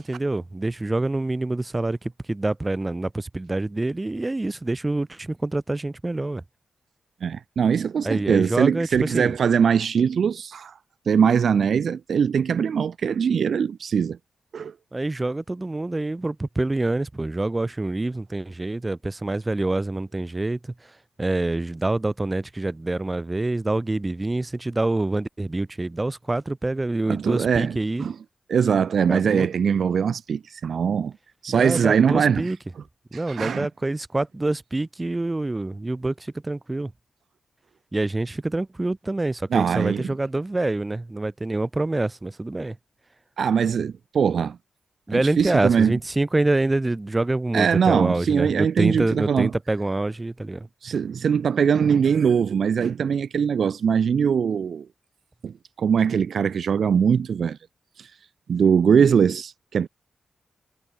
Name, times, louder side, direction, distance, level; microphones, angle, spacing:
voice 1, 0.0-2.0 2.3-6.4 8.0-9.4 14.9-20.6 21.2-28.0 29.1-29.5 31.6-32.6 33.1-36.9 37.9-42.8 45.1-50.7, right 2 dB, 20° right, 4.4 m, -26 dB
voice 2, 7.2-10.8 11.1-14.2 14.5-14.7 27.1-28.2 28.5-31.1 31.4-32.5 33.1-33.7 39.5-40.1 43.4-44.6 45.1-45.9 47.5-49.5 50.8-54.9 55.4-57.6 58.0-58.1 58.5-59.9, right 7 dB, 70° right, 1.0 m, -21 dB
cardioid pair, 70°, 0 cm